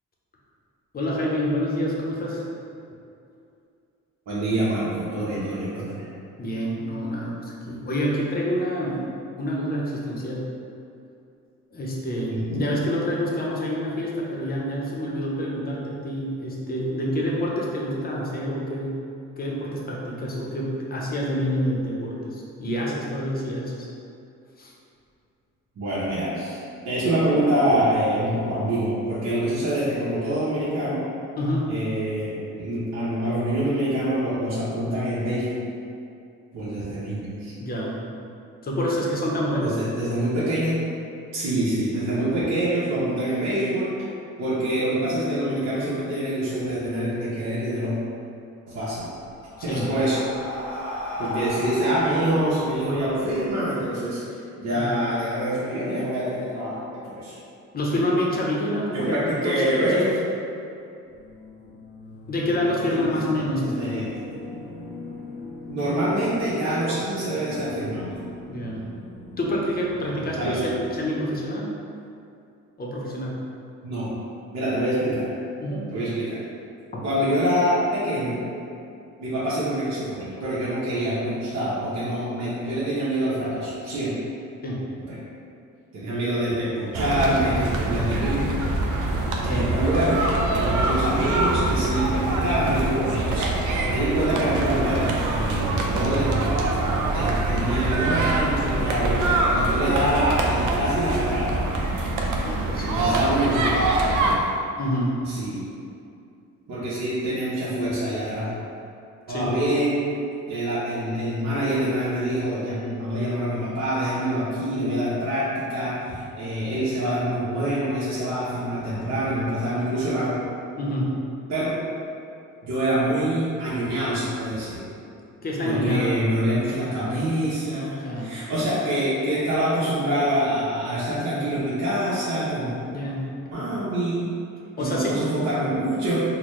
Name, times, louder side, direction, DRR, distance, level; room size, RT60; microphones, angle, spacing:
voice 1, 0.9-2.4 6.4-9.0 9.4-10.5 11.7-19.0 19.4-23.9 24.6-24.7 31.4-31.8 37.6-38.2 38.6-40.0 49.6-49.9 54.5-54.9 57.7-59.2 59.4-60.1 62.3-63.8 68.5-68.9 69.4-71.7 72.8-73.4 75.6-75.9 76.9-77.0 84.6-84.9 89.4-89.7 102.4-103.2 104.8-105.2 109.3-109.5 120.8-121.1 125.4-126.2 128.0-128.5 132.9-133.3 134.8-135.2, equal, 30° left, -3 dB, 0.7 m, -27 dB
voice 2, 4.3-6.0 12.3-12.7 25.8-26.6 26.8-31.1 31.7-35.5 36.5-37.5 39.6-40.8 41.3-43.9 44.4-47.9 48.7-49.1 49.6-50.2 51.2-57.4 58.9-60.2 62.9-63.0 63.6-64.1 65.7-68.2 70.3-70.6 73.8-74.1 74.5-75.3 75.9-76.4 77.0-78.4 79.2-84.1 85.1-85.2 85.9-88.5 89.4-90.2 90.5-96.3 97.1-99.2 99.5-101.6 102.9-104.5 105.3-105.6 106.7-108.5 109.3-110.0 110.5-120.4 121.5-121.8 122.6-124.8 125.6-132.8 133.5-134.4 134.8-136.2, right 1 dB, 60° right, -9 dB, 0.9 m, -25 dB
Breathing, 48.8-53.5, left 1 dB, 20° right, 1.2 m, -34 dB
sound 1, 61.1-71.0, left 3 dB, 75° left, 0.6 m, -39 dB
sound 2, 86.9-104.4, right 2 dB, 75° right, 0.5 m, -24 dB
3.9 x 2.1 x 3.1 m, 2.5 s
cardioid pair, 90°, 30 cm